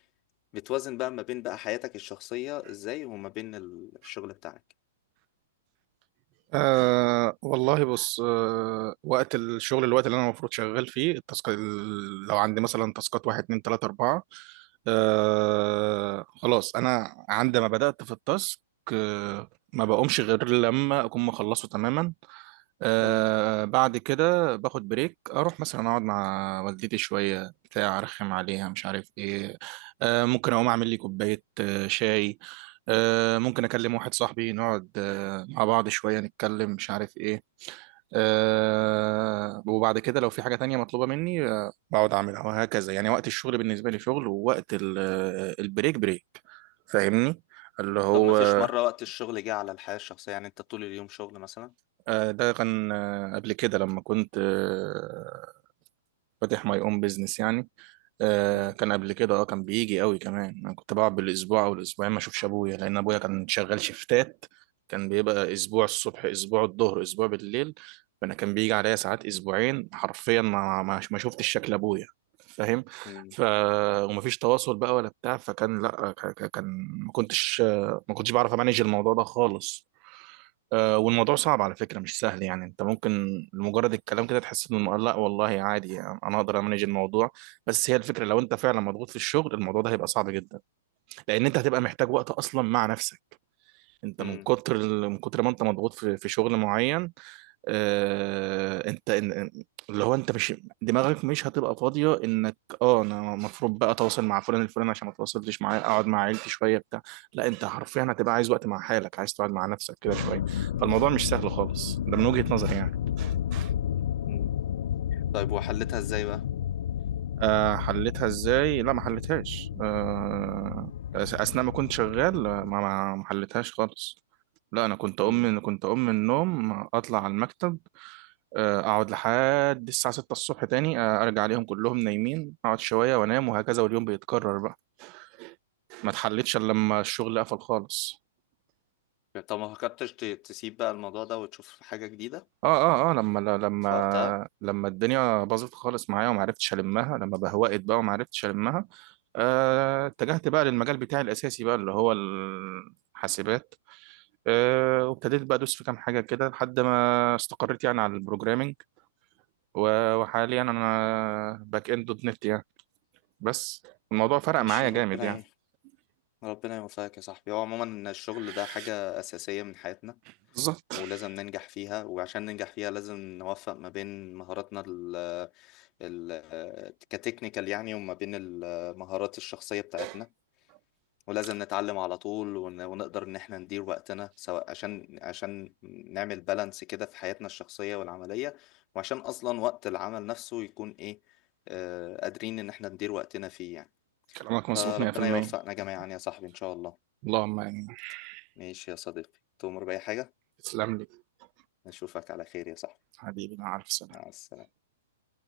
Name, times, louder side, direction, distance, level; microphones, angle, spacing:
voice 1, 0.5-4.6 23.0-23.3 48.1-51.7 58.5-58.7 73.1-73.3 94.2-94.5 114.2-114.6 115.1-116.4 125.2-125.5 139.3-142.4 143.9-144.3 164.6-165.4 166.4-170.1 170.9-180.3 181.3-188.7 188.9-191.2 191.7-193.8 194.3-194.4 194.7-197.0 198.6-199.3 199.6-200.3 201.8-202.9 204.1-204.2 204.5-204.7, left 20 dB, 35° left, 2.7 m, -35 dB
voice 2, 6.5-18.6 18.9-19.5 19.7-46.2 46.5-48.7 52.1-55.5 56.4-57.9 58.2-64.3 64.9-72.1 72.6-79.8 80.0-90.6 91.1-93.2 94.0-99.6 99.9-112.9 113.2-113.7 117.4-124.1 124.7-134.7 135.0-135.5 135.9-138.2 142.6-152.9 153.1-153.6 153.9-158.7 159.7-162.6 163.4-165.4 168.4-168.9 170.6-171.2 180.0-180.2 194.3-195.5 197.2-198.4 200.6-201.1 203.2-204.2, right 26 dB, 40° right, 0.7 m, -27 dB
sound 1, 110.1-122.7, left 10 dB, 65° left, 0.4 m, -31 dB
hypercardioid pair, 130°, 0 cm